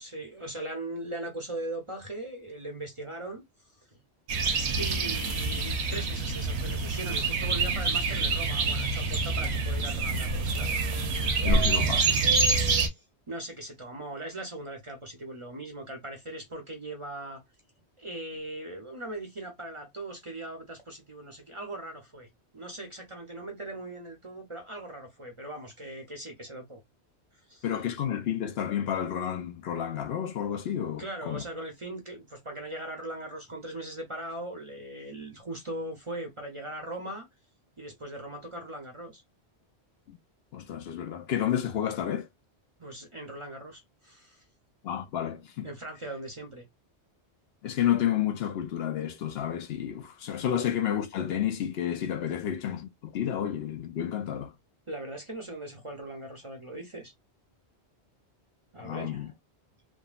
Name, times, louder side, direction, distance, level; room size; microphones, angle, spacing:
voice 1, 0.0-3.7 4.8-10.8 12.8-17.4 18.0-22.3 22.5-26.8 27.5-27.6 31.0-37.3 37.8-39.2 42.8-44.4 45.6-46.6 54.9-57.1 58.7-59.3, right 1 dB, 35° right, 0.6 m, -39 dB
sound 1, 4.3-12.9, right 3 dB, 70° right, 1.0 m, -26 dB
voice 2, 11.4-12.2 27.6-31.4 40.1-40.2 40.5-42.3 44.8-45.7 47.6-54.5 58.8-59.3, left 10 dB, 70° left, 0.8 m, -30 dB
3.5 x 2.1 x 2.4 m
omnidirectional pair, 1.1 m